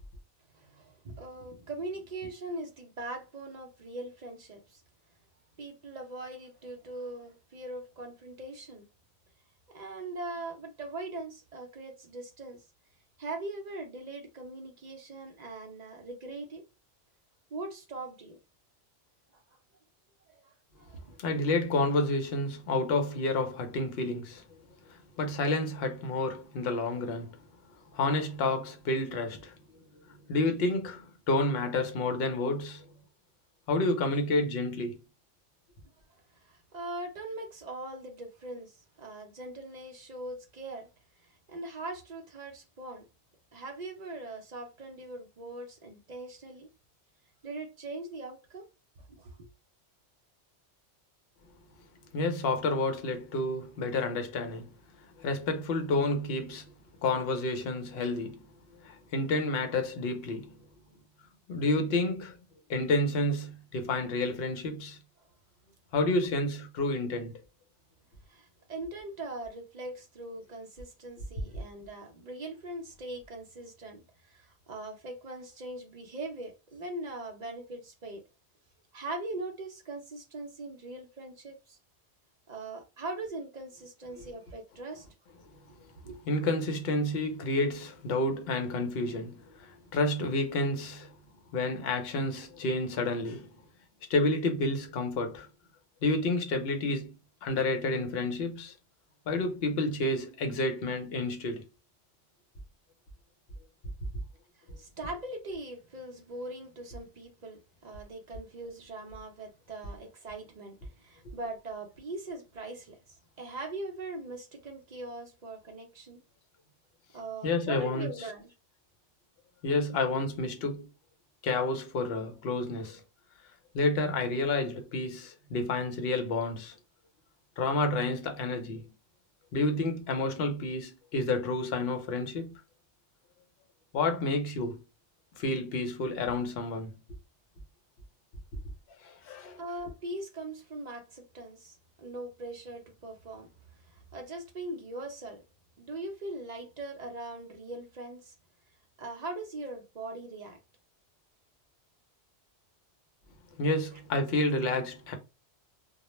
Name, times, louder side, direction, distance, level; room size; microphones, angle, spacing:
voice 1, 0.5-4.8 5.6-8.9 9.7-12.7 13.2-16.6 17.5-18.4 19.3-19.4 20.3-21.0 36.4-40.9 41.2-43.0 43.5-46.7 47.4-48.7 49.1-49.5 68.3-78.2 78.9-81.8 82.5-85.1 86.0-86.2 104.6-116.2 117.1-118.5 139.3-145.4 145.8-148.3 149.0-150.6 153.9-154.0, right 2 dB, 50° right, 0.5 m, -41 dB
voice 2, 21.2-24.4 24.9-27.4 27.9-29.5 30.3-32.9 33.7-34.9 52.1-54.7 55.2-56.6 57.0-58.4 58.8-60.6 61.5-62.4 62.7-65.0 65.9-67.4 84.2-84.3 86.3-91.1 91.5-93.5 94.1-95.5 96.0-97.2 97.4-98.7 99.3-101.6 117.4-118.1 119.6-120.9 121.4-123.0 123.7-126.7 127.6-128.8 129.5-132.5 133.9-134.8 135.4-137.0 139.0-139.6 153.6-155.2, left 2 dB, 60° left, 0.8 m, -30 dB
2.2 x 2.0 x 3.0 m
omnidirectional pair, 1.2 m